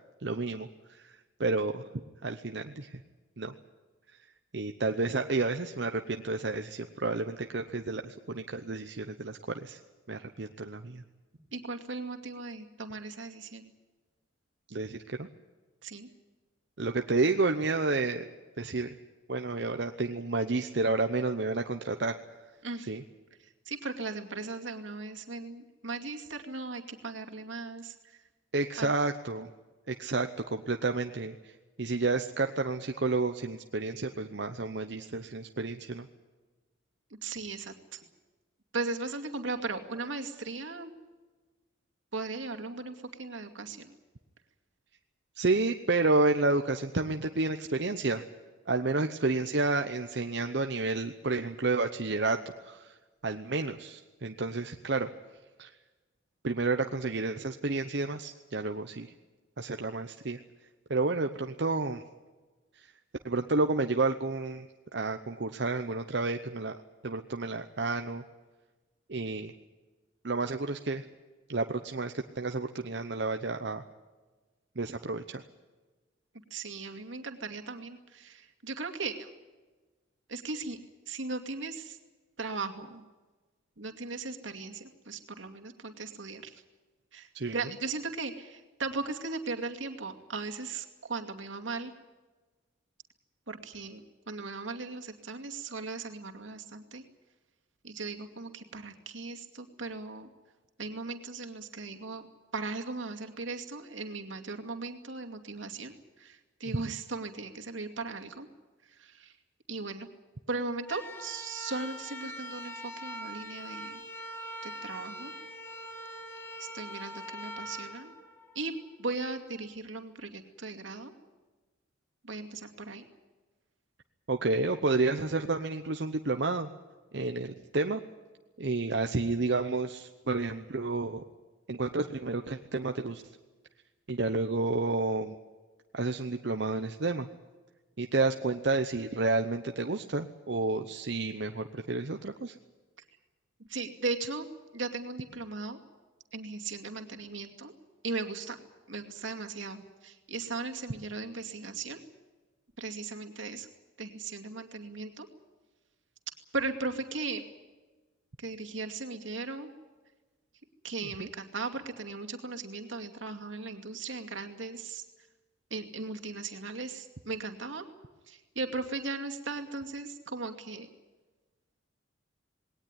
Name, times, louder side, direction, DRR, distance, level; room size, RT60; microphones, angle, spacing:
voice 1, 0.2-1.8 2.2-3.0 3.4-3.5 4.5-9.8 10.1-11.0 14.7-15.3 16.8-18.3 18.6-18.9 19.3-22.1 22.9-23.0 28.5-29.5 29.9-31.5 31.8-36.1 45.4-48.2 48.7-52.4 52.6-52.9 53.2-55.1 55.6-55.7 56.4-59.1 59.6-60.4 60.9-62.0 62.8-62.9 63.2-66.8 67.0-68.2 69.1-69.5 70.2-71.0 71.5-73.8 74.8-75.4 87.3-87.6 124.3-126.7 127.1-128.0 128.6-131.2 131.7-133.2 134.1-135.4 135.9-137.3 138.0-142.5 161.2-161.3, right 3 dB, 65° right, 6 dB, 0.9 m, -30 dB
voice 2, 11.5-13.7 15.8-16.1 22.6-22.9 23.4-28.2 28.8-28.9 37.2-38.0 38.7-40.9 42.1-43.9 76.5-79.3 80.3-80.8 81.1-82.0 82.4-83.0 83.8-86.6 87.1-91.9 93.5-97.0 97.8-100.3 100.8-102.3 102.5-108.5 108.9-109.4 109.7-110.1 110.5-114.0 114.6-115.3 116.6-118.1 118.5-118.7 119.0-121.1 122.2-123.1 143.7-144.5 144.7-145.8 146.3-147.7 148.0-148.6 148.9-152.0 152.8-153.7 154.0-155.3 156.5-157.4 158.4-159.7 160.8-165.0 165.7-167.8 168.3-170.9, right 3 dB, 85° right, 4 dB, 2.4 m, -37 dB
sound 1, 110.8-118.9, equal, 10° left, 1.7 m, -43 dB
20.0 x 18.0 x 9.9 m, 1.2 s
head